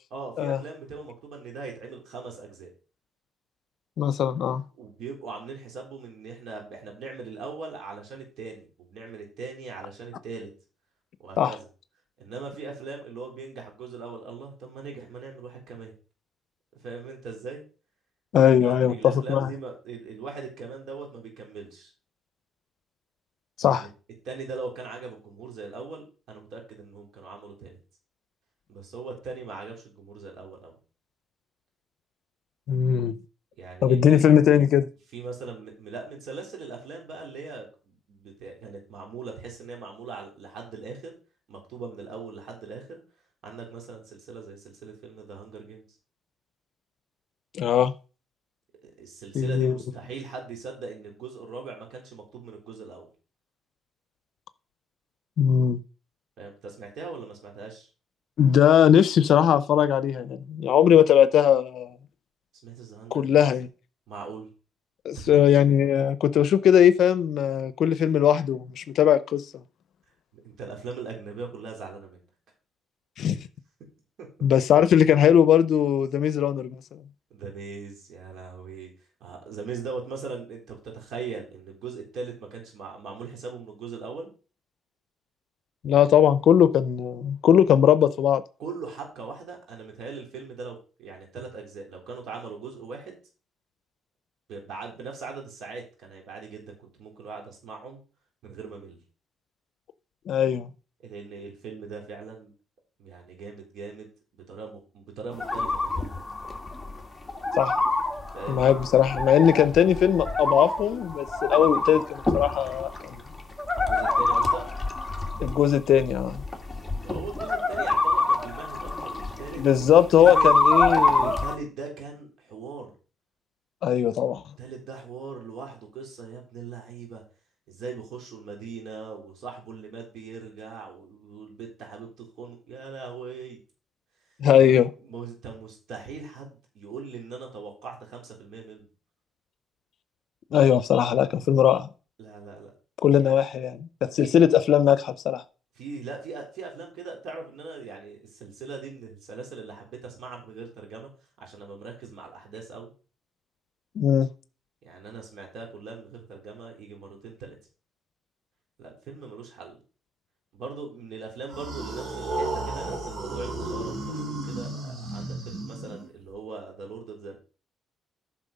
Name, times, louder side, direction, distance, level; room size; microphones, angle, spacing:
voice 1, 0.1-2.7 4.7-10.5 11.2-11.7 12.2-15.9 16.8-17.6 18.6-21.9 23.6-23.9 24.2-27.8 28.7-30.8 33.6-34.3 35.1-41.1 41.5-43.0 43.4-45.9 48.8-53.1 56.4-57.9 62.6-63.5 64.1-64.5 65.1-65.7 70.3-72.3 74.2-74.3 77.3-78.9 79.2-84.3 88.6-93.2 94.5-98.0 98.4-99.0 101.0-102.5 103.0-106.2 108.3-108.7 113.8-114.6 117.0-119.9 120.2-120.5 121.1-122.9 124.6-127.2 127.7-133.6 134.5-134.7 135.1-138.9 142.2-142.7 143.1-143.4 144.2-144.3 145.8-151.1 151.4-152.9 154.8-157.6 158.8-159.8 160.5-167.4, right 4 dB, 75° right, 3.9 m, -40 dB
voice 2, 4.0-4.6 11.4-11.5 18.3-19.5 23.6-23.8 32.7-33.1 33.8-34.9 47.5-47.9 49.3-49.8 55.4-55.8 58.4-61.9 63.1-63.7 65.0-69.4 73.2-73.4 74.4-76.8 85.8-88.4 100.3-100.7 107.6-107.7 108.5-113.2 115.4-116.4 119.6-121.3 123.8-124.4 134.4-134.9 140.5-141.9 143.0-145.4 154.0-154.3, left 9 dB, 70° left, 0.6 m, -20 dB
canadian loons, 105.3-121.5, left 3 dB, 10° left, 1.9 m, -26 dB
sound 1, 161.5-166.3, right 2 dB, 60° right, 3.4 m, -33 dB
9.8 x 5.9 x 5.3 m
cardioid pair, 90°, 0 cm